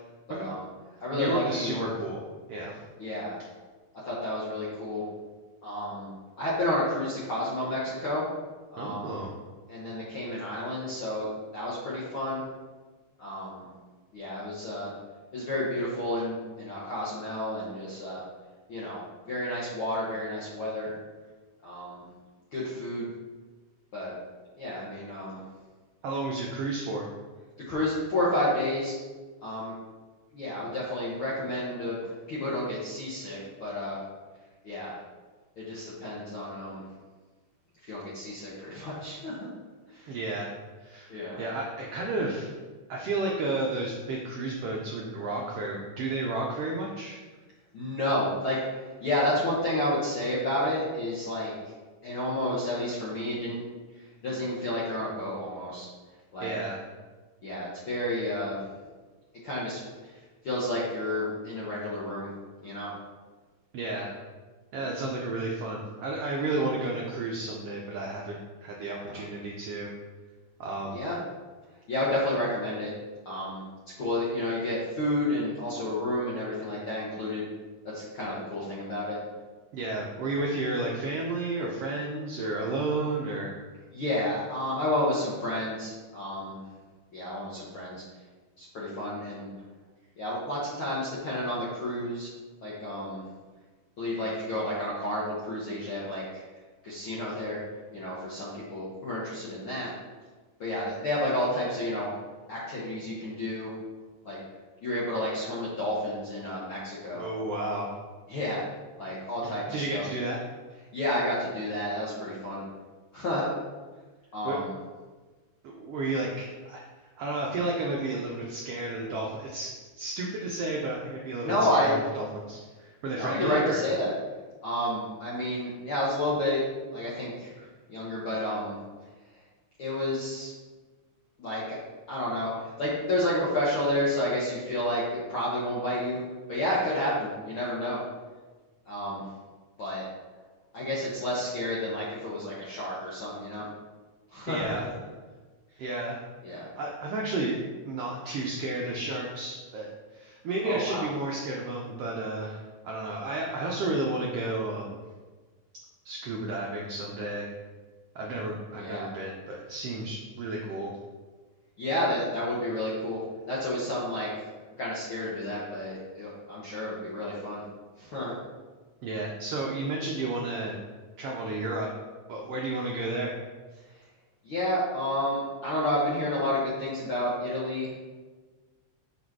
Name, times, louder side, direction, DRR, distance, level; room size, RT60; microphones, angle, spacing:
voice 1, 0.3-0.7 1.0-1.9 3.0-3.4 4.0-5.0 5.6-6.1 6.4-8.2 8.7-9.1 9.7-12.4 13.2-13.6 14.1-14.9 15.3-18.2 18.7-19.0 19.3-20.9 21.6-22.0 22.5-23.1 23.9-24.1 24.6-25.4 27.7-29.0 29.4-29.7 30.3-32.0 32.3-34.0 34.6-35.0 35.6-36.8 37.8-39.5 39.9-40.2 41.1-41.4 47.7-51.5 52.0-53.6 53.9-55.9 56.3-56.5 57.4-58.6 59.4-60.1 60.4-62.3 62.6-62.9 66.5-66.6 69.1-69.2 70.9-71.2 71.9-72.9 73.2-73.6 74.0-77.5 77.9-79.2 83.9-86.6 87.1-88.0 88.6-89.5 90.2-92.3 92.6-93.2 94.0-96.4 96.8-97.6 97.9-99.9 100.6-102.1 102.5-103.7 104.2-104.4 104.8-107.2 108.3-108.6 109.0-110.0 110.9-112.6 113.1-113.5 114.3-114.7 121.4-121.9 123.2-124.1 124.6-126.6 126.9-127.5 127.9-128.8 129.8-130.5 131.4-131.8 132.1-136.2 136.5-138.0 138.9-139.2 139.8-140.1 140.7-143.6 144.3-144.9 146.4-146.7 150.6-151.1 158.8-159.1 161.8-163.2 163.5-164.3 164.8-167.6 168.0-168.3 174.4-177.9, left 1 dB, 60° left, -7 dB, 1.5 m, -30 dB
voice 2, 1.1-2.2 2.5-2.8 8.8-9.3 26.0-27.1 40.1-40.5 40.8-42.6 42.9-47.2 56.4-56.8 63.7-64.2 64.7-69.9 70.6-71.1 79.7-83.6 107.1-107.9 109.4-110.4 114.4-114.6 115.6-116.8 117.2-119.7 120.0-123.8 127.6-127.7 144.5-144.8 145.8-147.6 147.8-155.0 156.0-157.5 158.1-160.9 169.0-170.8 171.2-171.9 172.3-173.3, right 2 dB, 90° right, -1 dB, 1.3 m, -32 dB
6.1 x 4.1 x 4.6 m, 1.3 s
omnidirectional pair, 3.5 m